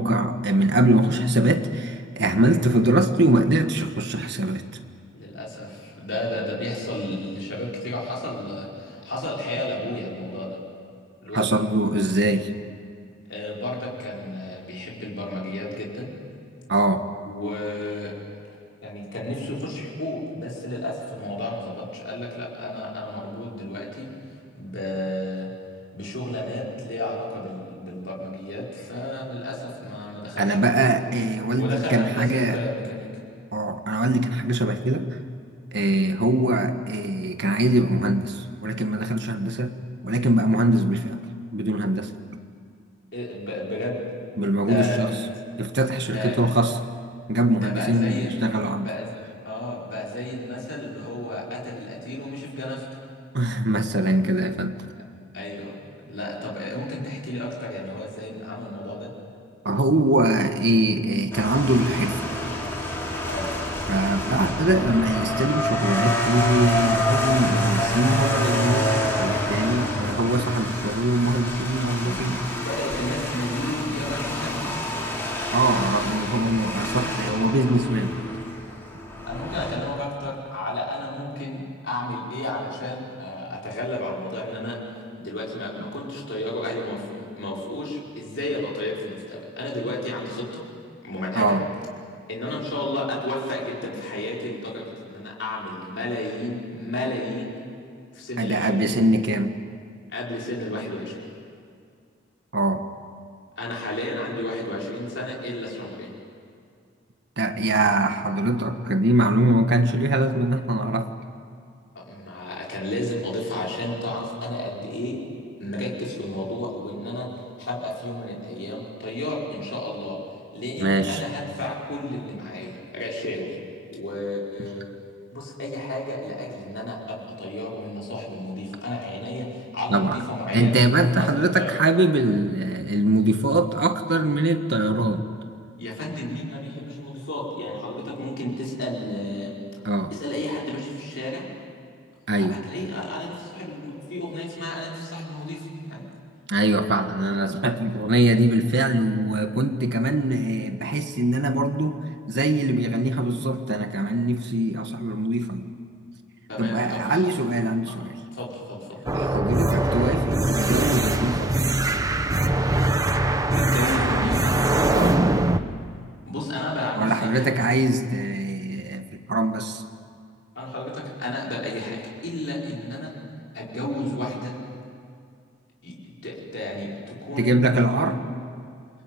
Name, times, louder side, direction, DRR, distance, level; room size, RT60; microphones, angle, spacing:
voice 1, 0.0-4.6 11.3-12.5 16.7-17.0 30.4-32.6 33.5-35.1 35.7-39.7 40.0-41.2 41.5-42.1 44.4-45.1 45.6-46.8 47.3-48.9 53.3-54.8 59.6-62.2 63.9-68.9 69.2-72.4 75.5-78.2 91.3-91.6 98.4-99.5 102.5-102.9 107.4-111.1 120.8-121.2 129.9-130.2 130.5-135.2 139.8-140.1 142.3-142.6 146.5-152.0 152.3-155.7 156.6-158.2 159.1-161.5 164.9-165.2 167.0-169.8 177.4-178.1, right 1 dB, 60° right, 8 dB, 1.6 m, -22 dB
voice 2, 5.1-10.6 11.2-11.6 13.3-16.1 17.3-18.1 18.8-24.1 24.5-25.5 25.9-30.9 31.6-32.2 32.5-33.1 43.1-44.0 44.6-45.1 46.0-46.4 47.5-48.3 48.8-49.1 49.4-52.8 55.3-55.8 56.1-59.1 63.3-63.5 72.0-74.9 79.3-84.8 85.2-90.6 91.0-91.5 92.3-97.5 98.1-98.9 100.1-101.2 103.6-106.1 112.0-115.2 115.6-117.3 117.6-120.2 120.5-123.6 123.9-124.9 125.3-130.8 131.1-131.8 135.8-139.6 140.1-141.5 142.4-146.1 156.5-157.3 157.9-158.0 158.3-158.9 163.5-164.5 166.3-167.5 170.6-173.1 173.5-174.6 175.8-177.5 177.9-178.2, left 1 dB, 70° left, -3 dB, 5.3 m, -32 dB
snowmobiles driving around and pull away far, 61.3-79.7, left 1 dB, 10° left, 4.2 m, -27 dB
sound 1, 159.0-165.6, right 1 dB, 20° right, 0.9 m, -22 dB
29.0 x 21.5 x 9.3 m, 2.2 s
head